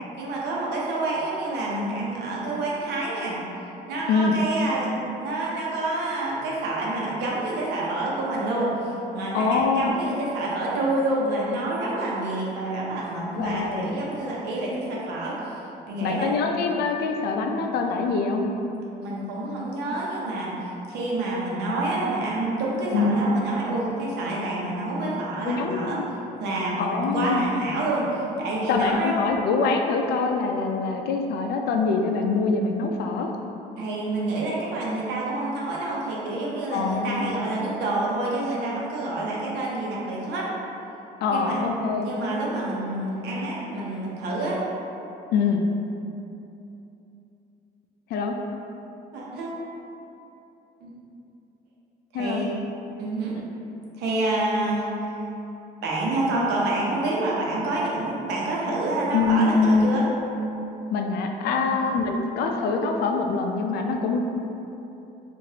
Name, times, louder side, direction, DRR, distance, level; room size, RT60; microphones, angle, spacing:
voice 1, 0.2-3.4 3.9-15.6 15.8-16.4 19.0-26.0 26.4-29.1 33.8-40.5 41.3-41.6 42.0-44.6 49.1-49.5 50.8-50.9 52.1-52.5 53.0-53.3 54.0-55.1 55.8-60.1 61.6-61.8, right 2 dB, 80° right, -4 dB, 0.8 m, -28 dB
voice 2, 9.3-9.9 13.4-13.9 16.0-18.5 22.9-23.2 25.4-26.0 26.8-27.4 28.7-33.3 36.7-37.3 41.2-42.1 45.3-45.6 48.1-48.4 52.1-52.4 59.1-59.9 60.9-64.2, left 4 dB, 70° left, 3 dB, 0.4 m, -24 dB
4.8 x 2.5 x 2.8 m, 2.9 s
cardioid pair, 110°, 17 cm